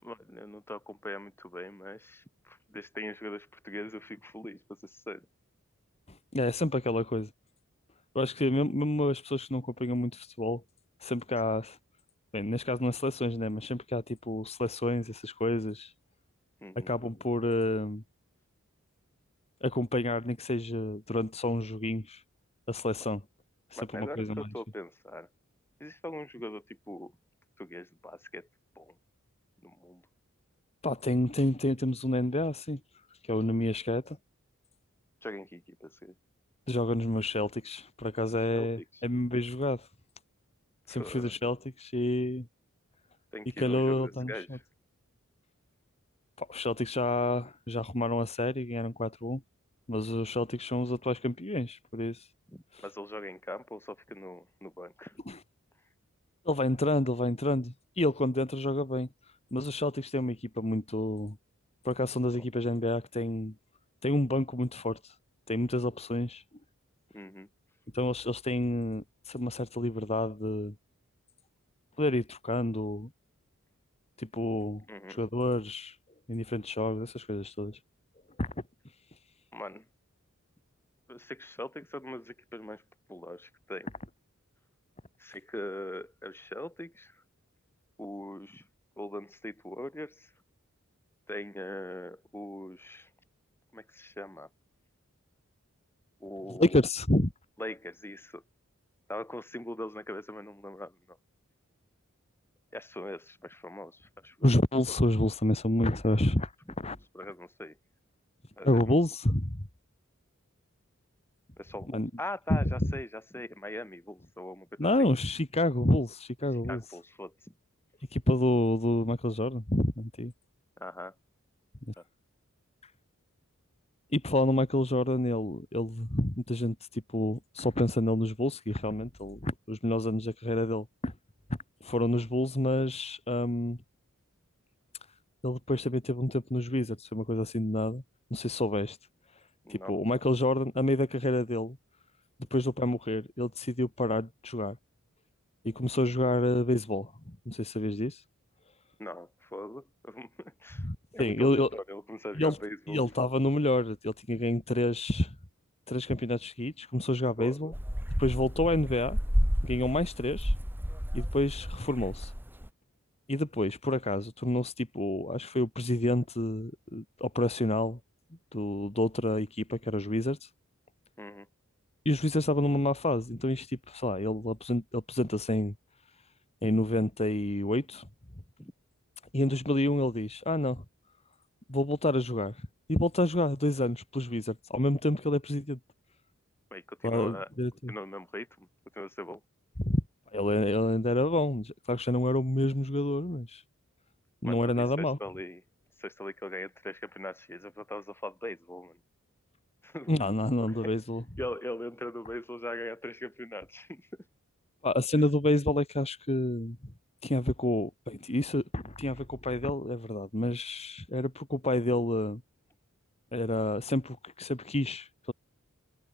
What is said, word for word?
Mano, eu não estou a acompanhar muito bem, mas desde que tenha jogadores portugueses eu fico feliz, para ser sincero. É, é sempre aquela coisa. Eu acho que mesmo, mesmo as pessoas que não acompanham muito futebol, sempre que há, bem, neste caso não é seleções, né? Mas sempre que há tipo seleções, essas coisas, Uhum. acabam por eh, acompanhar, nem que seja durante só uns joguinhos, a seleção. É Mano, sempre uma agora coisa que eu mais. estou a pensar, existe algum jogador tipo português de basquete bom no mundo? Pá, tem, tem, tem- temos um na N B A, sim, que é o Nemias Queta. Joga em que equipa, se Joga nos meus Celtics, por acaso é, Celtics? é mesmo bem jogado. Sempre fui dos Foda. Celtics e, Tem e que ir a um calhou jogo ele estar desse nos gajo. Celtics. Pá, os Celtics já, já arrumaram a série, ganharam quatro a um, mas os Celtics são os atuais campeões, por isso. Mas ele joga em campo ou só fica no, no banco? Ele vai entrando, ele vai entrando. E ele quando entra joga bem. Mas os Celtics têm uma equipa muito. Por acaso são das equipas da N B A que tem, tem um banco muito forte. Tem muitas opções. Uhum. Então eles, eles têm sempre uma certa liberdade de poder ir trocando, tipo, Uhum. jogadores em diferentes jogos, essas coisas todas. Mano, eu sei que os Celtics são uma das equipas mais populares que tem. Sei que é os Celtics, os Golden State Warriors, tem eh, os. Como é que se chama? O Lakers. Lakers, isso. Estava com o símbolo deles na cabeça, mas não me lembrava. Não. E acho que são esses mais famosos. Acho Os eu. Bulls, os Bulls também são muito, acho. Por acaso não sei. É o Bulls? É só... Mano, Ah, tá, já sei, já sei. Miami Bulls ou uma coisa não, assim. Chicago Bulls, Chicago Chicago Bulls. Bulls, foda-se. Equipa do, do Michael Jordan, antigo. Aham. E por falar no Michael Jordan, ele, ele, muita gente tipo, só pensa nele nos Bulls, e realmente ele- os melhores anos da carreira dele foram nos Bulls, mas hum, ele depois também teve um tempo nos Wizards, foi uma coisa assim de nada. Não sei se soubeste. Tipo, Não. o Michael Jordan, a meio da carreira dele, depois do pai morrer, ele decidiu parar de jogar e começou a jogar uh, beisebol. Não sei se sabias disso. Não, foda. É Sim, muito ele, ele, aleatório ele começar a jogar ele beisebol. ele estava no melhor, ele tinha ganho três, três campeonatos seguidos, começou a jogar beisebol, depois voltou à N B A, ganhou mais três e depois reformou-se. E depois, por acaso, tornou-se tipo, acho que foi o presidente eh, operacional do, de outra equipa, que era os Wizards, Uhum. e os Wizards estavam numa má fase. Então isto tipo, sei lá, ele aposenta- ele aposenta-se em, em noventa e oito e em dois mil e um ele diz, ah não, vou voltar a jogar. E volta a jogar dois anos pelos Wizards, ao mesmo tempo que ele é presidente. Bem, continua, Ah, diretor. continua no mesmo ritmo, continua a ser bom. Ele, ele ainda era bom, claro que já não era o mesmo jogador, mas não Mano, era nada mau. disseste ali, disseste ali que ele ganha três campeonatos seguidos, eu estavas a falar de beisebol, mano. Não, não, não, do beisebol. Ele, ele entra no beisebol já a ganhar três campeonatos. Ah, a cena do beisebol é que acho que tinha a ver com. o- Bem, isso tinha a ver com o pai dele, é verdade, mas era porque o pai dele eh, era sempre, o que- sempre quis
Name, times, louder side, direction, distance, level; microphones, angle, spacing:
voice 1, 0.0-5.3 16.6-16.9 23.8-25.3 25.8-27.1 27.6-28.5 28.7-28.9 29.6-30.0 35.2-36.1 38.5-38.7 38.9-39.0 40.9-41.3 43.3-44.6 52.5-55.2 62.3-62.4 67.1-67.5 74.9-75.2 79.5-79.8 81.1-82.8 83.1-83.9 85.2-87.2 88.0-88.7 89.0-90.3 91.3-93.1 93.7-94.5 96.2-96.9 97.6-98.4 99.1-101.2 102.7-104.5 107.1-107.8 108.6-108.9 111.6-114.7 115.0-115.1 116.7-117.5 120.8-121.1 122.0-122.1 132.1-132.2 139.6-140.0 149.0-150.9 151.1-153.0 157.4-157.8 171.2-171.5 178.6-178.7 186.7-187.5 187.9-188.7 188.9-189.4 194.4-195.6 196.0-199.0 199.8-200.2 200.6-200.9 201.4-204.1, left 1 dB, 10° left, 5.3 m, -41 dB
voice 2, 6.1-7.3 8.1-10.6 11.0-11.8 12.3-15.9 16.8-18.0 19.6-22.2 22.7-23.2 23.7-24.5 30.8-32.8 33.1-34.2 36.7-39.9 40.9-42.5 43.6-44.6 46.4-49.4 49.9-52.3 52.7-52.8 55.3-55.4 56.5-61.4 61.8-63.5 64.0-65.2 65.5-66.4 67.9-70.7 72.0-73.1 74.2-76.0 76.3-77.8 78.4-78.5 96.5-97.3 104.4-107.0 108.6-109.7 111.9-112.1 112.5-112.9 114.8-116.8 118.1-120.3 121.9-122.0 122.8-122.9 124.1-131.1 131.5-133.8 135.4-138.0 138.3-139.0 139.3-141.8 142.5-144.8 145.6-147.1 147.5-148.2 150.8-151.7 152.3-152.6 152.9-155.4 155.9-157.7 158.2-159.2 159.6-160.6 161.1-162.3 163.3-168.0 168.5-170.5 172.1-175.7 176.1-176.2 176.6-178.1 179.3-180.8 181.7-185.8 187.0-187.9 189.8-190.0 190.3-193.6 194.4-195.2 200.1-201.2 204.8-206.8 207.2-212.4 213.3-215.3, left 1 dB, 30° left, 2.3 m, -29 dB
sound 1, 157.7-162.7, equal, 10° right, 5.2 m, -31 dB
head